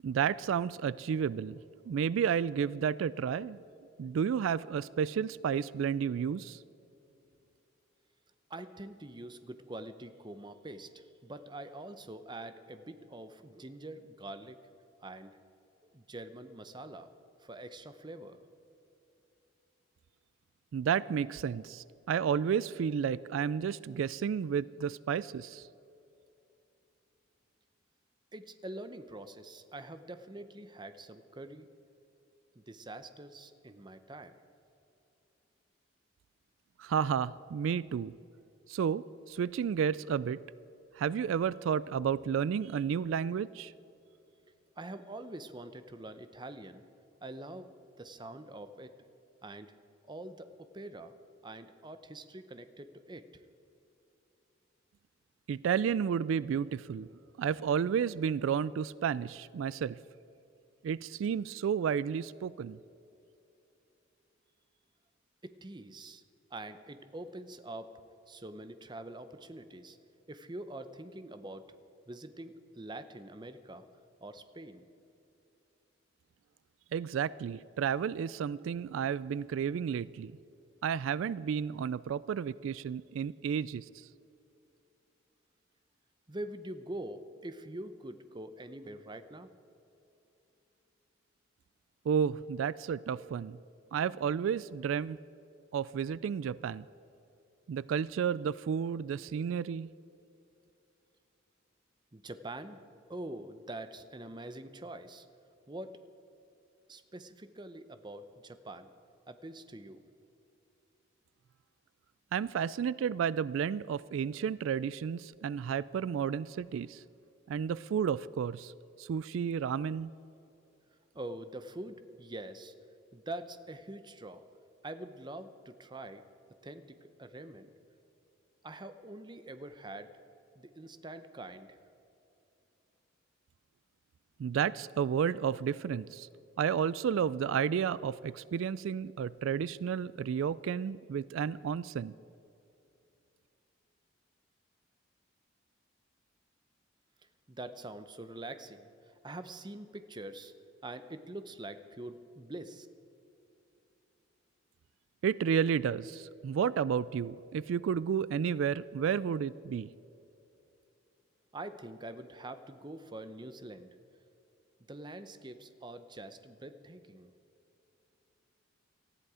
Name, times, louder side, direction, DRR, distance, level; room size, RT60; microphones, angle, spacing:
voice 1, 0.0-1.6 1.9-3.6 4.0-6.6 20.7-25.7 36.8-38.1 38.7-40.4 41.0-43.7 55.5-57.1 57.4-60.0 60.8-62.8 76.9-80.3 80.8-84.1 92.1-93.6 93.9-95.2 95.7-96.9 97.7-99.9 112.3-117.0 117.5-118.7 119.0-120.1 134.4-136.3 136.6-142.1 155.2-159.9, right 7 dB, 85° right, 19 dB, 0.3 m, -31 dB
voice 2, 8.5-14.6 15.0-15.3 15.9-17.1 17.4-18.4 28.3-31.7 32.7-34.4 44.8-46.8 47.2-47.7 48.0-48.9 49.4-49.7 50.1-50.5 50.7-51.1 51.4-53.4 65.4-66.2 66.5-67.9 68.3-70.0 70.3-71.7 72.1-73.9 74.2-74.9 86.3-89.5 102.1-102.8 103.1-105.3 105.7-105.9 106.9-108.9 109.3-110.0 121.1-122.7 123.1-124.4 124.8-126.2 126.6-127.7 128.6-130.1 130.6-131.8 147.5-148.9 149.2-150.5 150.8-152.9 161.5-163.9 164.9-167.3, right 1 dB, 25° right, 10 dB, 0.7 m, -45 dB
18.5 x 14.0 x 4.9 m, 2.8 s
head